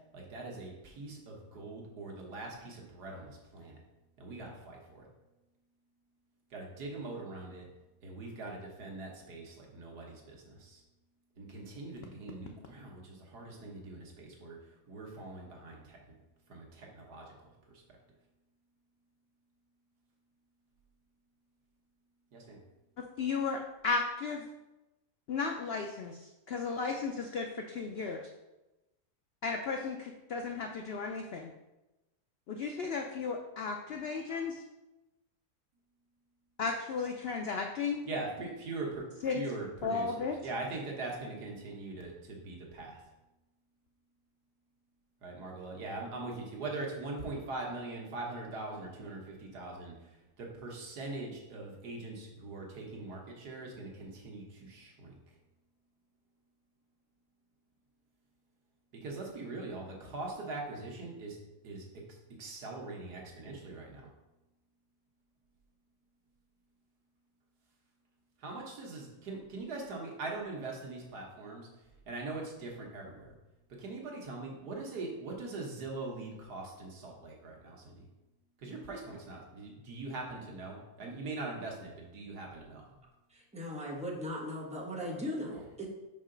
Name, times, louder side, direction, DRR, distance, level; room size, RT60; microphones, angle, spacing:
voice 1, 0.1-3.8 4.2-5.1 6.5-7.7 8.0-10.8 11.4-14.6 14.9-16.0 16.5-17.3 17.7-17.8 22.3-22.6 38.0-39.1 39.3-43.0 45.2-50.1 50.4-55.1 59.0-61.4 61.6-64.1 68.4-71.7 72.1-73.3 73.7-78.1 78.6-82.8, right 3 dB, 85° right, -1 dB, 1.8 m, -42 dB
voice 2, 23.2-24.5 25.3-28.3 29.4-31.5 32.5-34.6 36.6-38.0 39.2-39.4 39.8-40.4, left 4 dB, 80° left, 3 dB, 0.5 m, -34 dB
voice 3, 83.3-85.9, equal, 5° right, -3 dB, 1.0 m, -38 dB
5.6 x 5.2 x 3.8 m, 1.0 s
omnidirectional pair, 1.7 m